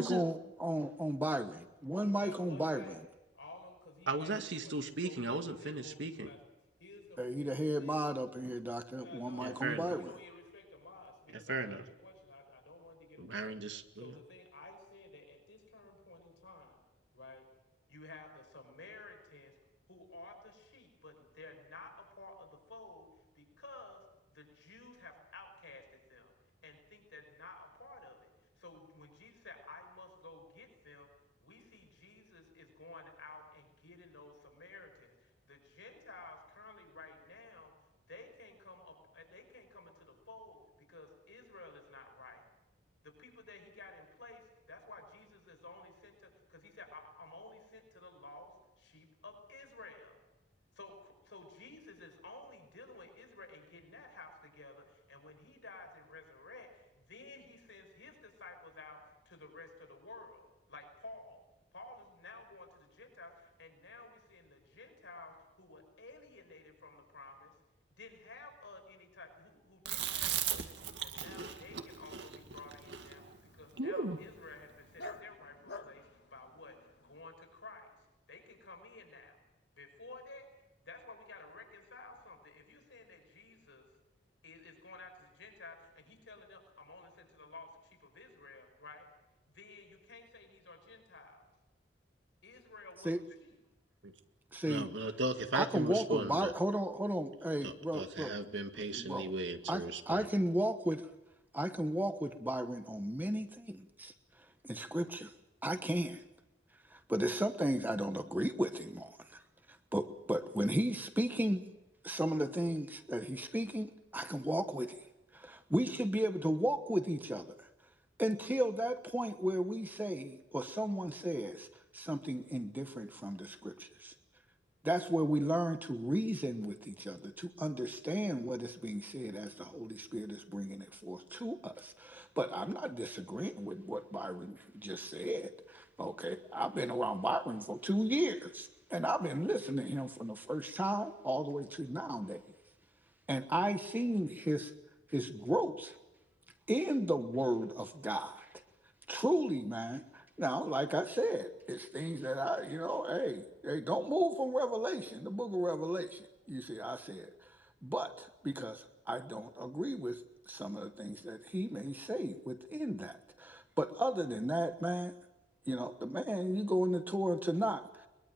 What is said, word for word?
on, on, on Byron. One mic on Byron. I was actually still speaking. I wasn't finished speaking. Hey, he the head mod up in here, Doctor. One mic yeah, on Byron. Enough. Yeah, fair enough. Byron just... So the thing I said that at this current point in time, right, you have the Samaritans who are the sheep, but they're not a part of the fold because the Jews have outcasted them and think they're not a part of it. So when Jesus said, I must go get them, we see Jesus is going out and getting those Samaritans. The Gentiles currently right now, they can't come up, they can't come into the fold because Israel is not right. The people that he got in place, that's why Jesus is only sent to, because he said, I'm only sent to the lost sheep of Israel. So, so Jesus is only dealing with Israel and getting that house together. And when he dies and resurrects, then he sends his disciples out to the rest of the world, like Paul. Paul is now going to the Gentiles, and now we're seeing the Gentiles who were alienated from the promise, didn't have uh, any type, who, who didn't have, now they can also be brought in now, because now Ooh. Israel has been set in their rightful place by what? Going to Christ. They can come in now. Before that, that's why we got to reconcile something. If you're saying that Jesus is, is going out to the Gentiles, and he's telling them, I'm only sent to the lost sheep of Israel, right? Then you can't say these are Gentiles. Israel was the sheep. See, no, no, Doc, if I, I can, can walk with Byron. Hold on, hold on. Hey, no, bro, Doc, bro, I have been patiently bro, waiting to I, respond. I can walk with, I can walk with Byron on many things in Scripture. I can, but there's some things I don't agree with him on. But but when he's speaking, some of the things that he's speaking, I can walk with him. We should be able to walk with each other until that point where we say or someone says something indifferent from the Scriptures. That's where we learn to reason with each other, to understand what is being said as the Holy Spirit is bringing it forth to us. But I'm not disagreeing with what Byron just said. Okay, I've been around Byron for two years, and I've been listening to him from the first time all the way to nowadays. And I've seen his, his growth in the Word of God. Truly, man. Now, like I said, it's things that I, you know, hey, hey, don't move from Revelation, the book of Revelation. You see, I said, but because I don't agree with some of the things that he may say within that. But other than that, man, you know, the man, you go in the Torah Tanakh,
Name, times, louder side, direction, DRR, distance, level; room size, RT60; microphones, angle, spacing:
voice 1, 0.0-3.0 7.2-10.1 93.0-93.2 94.5-94.9 95.5-98.3 98.7-99.3 99.7-101.1 101.5-104.1 104.6-105.3 105.6-106.2 106.9-109.2 109.7-111.6 112.0-115.0 115.3-117.6 118.2-121.7 121.9-124.1 124.8-142.4 143.3-144.7 145.1-146.0 146.7-148.5 149.1-157.5 157.8-160.2 160.5-165.1 165.7-168.1, equal, 10° right, 8 dB, 1.2 m, -35 dB
voice 2, 2.2-3.0 3.3-6.4 6.8-8.2 9.0-13.5 14.0-16.8 17.1-17.5 17.9-19.6 19.9-23.1 23.3-24.1 24.3-26.3 26.6-28.3 28.6-31.1 31.4-37.7 38.1-42.4 43.0-50.2 50.7-61.5 61.7-67.5 67.9-73.3 73.5-78.0 78.3-79.4 79.8-80.5 80.8-83.9 84.4-89.1 89.5-91.5 92.4-93.6, left 3 dB, 90° left, 5 dB, 5.6 m, -53 dB
voice 3, 4.1-6.3 9.4-9.9 11.5-11.8 13.2-14.1 94.0-94.1 94.7-96.5 97.6-100.3, right 2 dB, 90° right, 8 dB, 2.0 m, -37 dB
Chewing mastication, 69.8-74.2, right 7 dB, 75° right, 2.2 m, -38 dB
Dog, 71.9-77.2, left 2 dB, 65° left, 1.6 m, -53 dB
22.5 x 22.5 x 7.7 m, 1.0 s
head